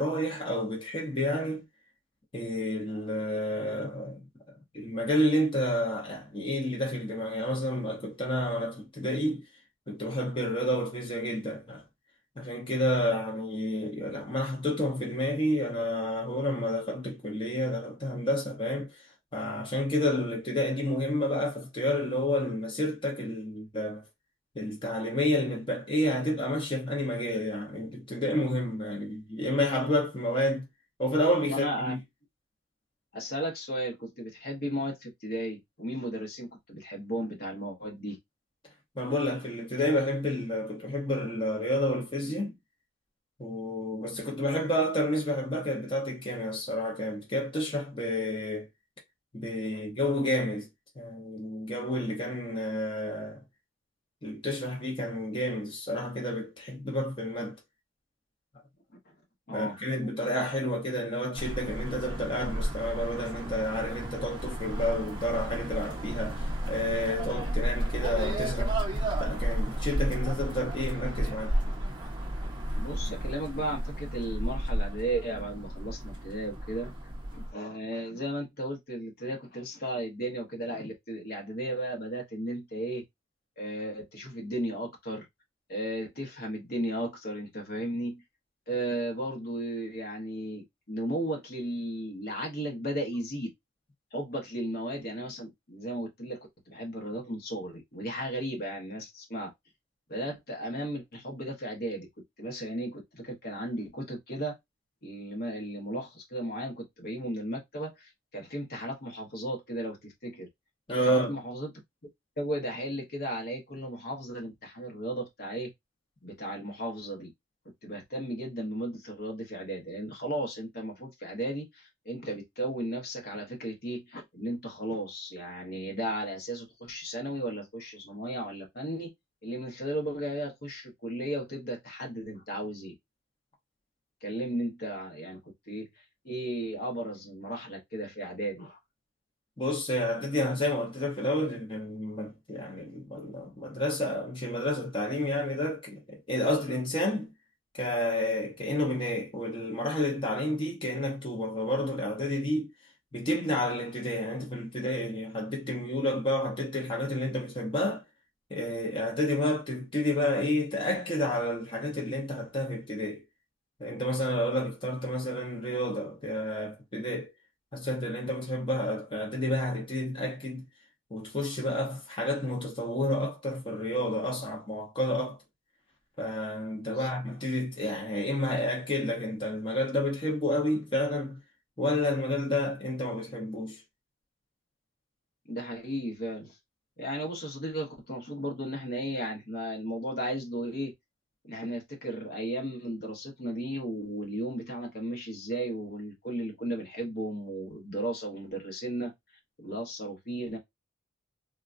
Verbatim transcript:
رايح أو بتحب يعني ال المجال اللي أنت يعني إيه اللي داخل دماغك؟ يعني مثلا كنت أنا وأنا في ابتدائي كنت بحب الرياضة والفيزياء جدا يعني. عشان كده يعني لما أنا حطيتهم في دماغي أنا، هو لما دخلت الكلية دخلت هندسة فاهم. فعشان كده الابتدائي دي مهمة بقى في اختيار اللي هو مسيرتك ال- التعليمية المتبقية هتبقى ماشية في أي مجال. يعني الابتدائي مهم يعني، يا إما يحببك في مواد، هو في الأول طب انا بيخلي. اسالك سؤال، كنت بتحبي مواد في ابتدائي ومين مدرسين كنت بتحبهم بتاع المواد دي؟ ما بقول لك في الابتدائي بحب ال... كنت بحب الرياضة والفيزياء و... بس كنت بحب أكتر ميس بحبها كانت بتاعة الكيمياء الصراحة. كانت كانت بتشرح ب... بجو جامد يعني. الجو اللي كان آه، اللي بتشرح فيه كان جامد الصراحة، كده بتحببك في المادة. اه. كانت بطريقة حلوة كده إن هو تشدك إن أنت تفضل قاعد مستوعب بقى، بدل إن أنت عارف أنت تقعد تفرج بقى وتدور على حاجة تلعب فيها، آه، تقعد تنام كده وتسرح. لا كانت بتشدك إن أنت تفضل إيه مركز معاها. بص اكلمك بقى عن فكره المرحله الاعداديه بعد ما خلصنا ابتدائي وكده. آه زي ما انت قلت الابتدائي كنت لسه طالع الدنيا وكده، لا الابت- الاعداديه بقى بدات ان انت ايه، آه تشوف الدنيا اكتر، آه تفهم الدنيا اكتر، انت فاهمني. آه برضو يعني نموك لل- لعقلك بدأ يزيد، حبك للمواد. يعني أنا مثلا زي ما قلت لك كنت بحب الرياضات من صغري، ودي حاجه غريبه يعني الناس تسمعها. بدات انمي الحب ده في اعدادي. كنت مثلا ايه، كنت فاكر كان عندي كتب كده، الم- الملخص كده معين كنت بجيبه من المكتبه. كان في امتحانات محافظات كده لو تفتكر، امتحانات آه. المحافظات كنت بقعد احل كده على ايه كل محافظه الامتحان الرياضه بتاع ايه، بتاع المحافظه دي. كنت بهتم جدا بماده الرياضه دي في اعدادي، لان خلاص انت المفروض في اعدادي انت بتكون نفسك على فكره ايه، ان انت خلاص يعني ده على اساسه تخش ثانوي ولا تخش صنايع ولا فني، اللي من خلاله بقى ايه هتخش الكليه وتبدا تحدد انت عاوز ايه. كلمني انت يعني كنت ايه، ايه ابرز مراحلك كده في اعدادي؟ بص يا عدتي، أنا زي ما قلت لك في الأول إن الم- يعني المدرسة مش المدرسة، التعليم يعني ده ك- إيه، قصدي الإنسان ك... كأنه بناء، والمراحل التعليم دي كأنك طوبة. فبرضه الإعدادي دي بتبني على الابتدائي. يعني أنت في الابتدائي حددت ميولك بقى وحددت الحاجات اللي أنت بتحبها. إيه، إعدادي بقى بتبتدي بقى إيه تأكد على الحاجات اللي أنت خدتها في ابتدائي. انت مثلا لو لك اخترت مثلا رياضة في ابتدائي، حسيت ان انت بتحبها في اعدادي بقى هتبتدي تتأكد وتخش بقى في حاجات متطورة اكتر في الرياضة، اصعب معقدة اكتر. فانت بقى هتبتدي ت- يعني يا اما هيأكد لك انت المجال ده بتحبه قوي فعلا، ولا المجال ده انت ما بتحبوش. ده حقيقي فعلا. يعني بص يا صديقي كنت مبسوط برضو ان احنا ايه، يعني احنا الموضوع ده عايز له ايه، ان احنا نفتكر ايام من دراستنا دي واليوم بتاعنا كان ماشي ازاي، والكل اللي كنا بنحبهم والدراسة ومدرسينا اللي اثروا فينا.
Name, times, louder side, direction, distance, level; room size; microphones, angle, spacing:
voice 1, 0.0-1.6 2.3-4.3 4.7-9.4 9.9-11.8 12.4-19.0 19.3-24.0 24.5-30.7 31.0-32.0 39.0-42.6 43.4-48.7 49.3-50.7 51.0-53.4 54.2-57.6 59.5-68.8 69.2-71.5 110.9-111.3 139.6-147.3 147.7-152.7 153.1-158.0 158.5-163.2 163.8-167.3 167.7-170.7 171.1-175.4 176.2-181.4 181.8-183.8, left 1 dB, 25° left, 0.8 m, -30 dB
voice 2, 31.5-31.9 33.1-38.2 59.1-59.2 59.5-59.8 72.8-76.9 77.3-83.0 83.6-85.2 85.7-88.2 88.7-93.5 94.1-99.5 100.1-102.1 102.4-104.6 105.0-110.5 111.0-111.7 112.4-115.7 116.2-117.3 117.8-129.1 129.4-132.9 134.2-135.4 135.7-135.9 136.2-138.8 176.7-177.1 185.5-186.5 187.0-190.9 191.4-199.1 199.6-200.6, right 1 dB, 50° left, 1.0 m, -35 dB
sound 1, 61.4-77.5, right 1 dB, 25° right, 0.8 m, -32 dB
3.7 x 2.3 x 2.5 m
head